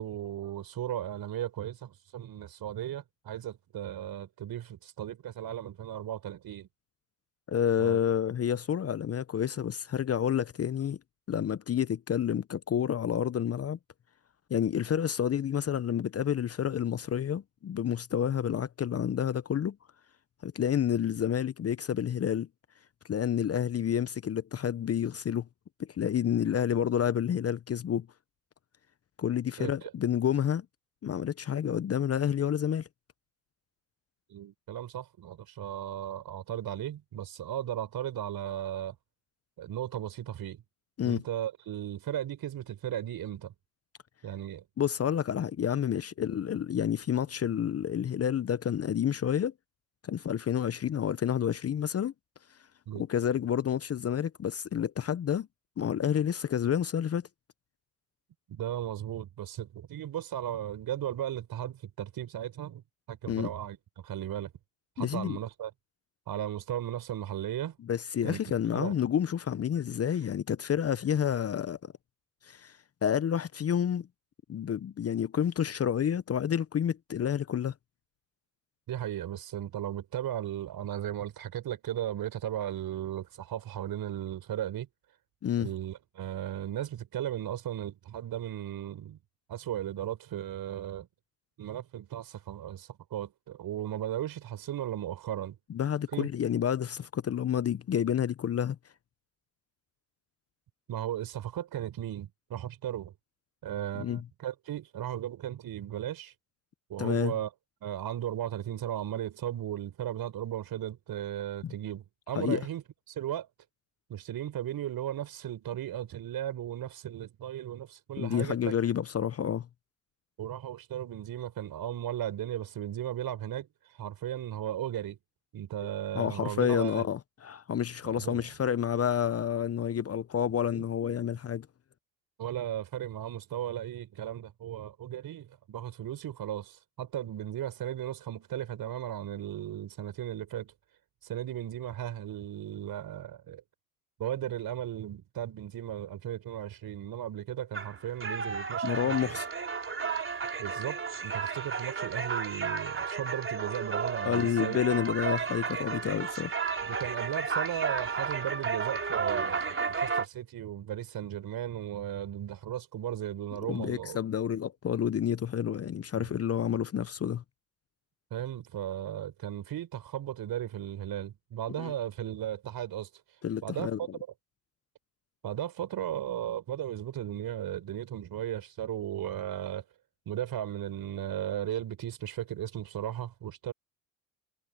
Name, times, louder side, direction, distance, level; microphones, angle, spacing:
voice 1, 0.0-6.7 7.8-8.0 29.6-29.9 34.3-38.9 39.6-40.6 41.0-43.5 44.2-44.6 52.9-53.1 58.5-62.8 63.1-63.8 64.0-64.5 65.0-65.7 66.3-67.8 68.2-68.9 78.9-84.9 85.6-89.2 89.5-91.1 91.6-95.5 96.1-96.3 100.9-103.1 103.6-106.3 106.9-107.5 107.8-112.8 113.1-113.5 114.1-118.7 120.4-123.7 124.0-125.2 125.5-127.0 128.0-128.5 132.4-140.7 141.2-143.6 144.2-149.4 150.6-154.8 156.8-164.2 166.2-166.3 168.3-173.1 173.6-174.1 175.4-179.8 180.3-183.7, right 11 dB, 50° right, 4.9 m, -36 dB
voice 2, 7.5-11.0 11.3-13.8 14.5-19.8 20.4-22.5 23.1-25.5 25.8-28.1 29.2-30.7 31.0-32.9 41.0-41.2 44.8-49.5 50.0-52.1 52.9-55.5 55.8-57.3 63.3-63.5 65.0-65.4 67.8-71.9 72.4-74.1 74.5-77.7 85.4-85.7 95.7-98.8 103.9-104.2 107.0-107.3 111.6-111.7 112.3-112.7 118.2-119.7 126.1-131.7 148.8-149.5 154.3-156.5 163.6-167.4 171.8-171.9 173.4-174.2, left 9 dB, 30° left, 0.9 m, -29 dB
sound 1, 147.7-160.3, right 5 dB, 25° right, 4.3 m, -32 dB
hypercardioid pair, 75°, 45 cm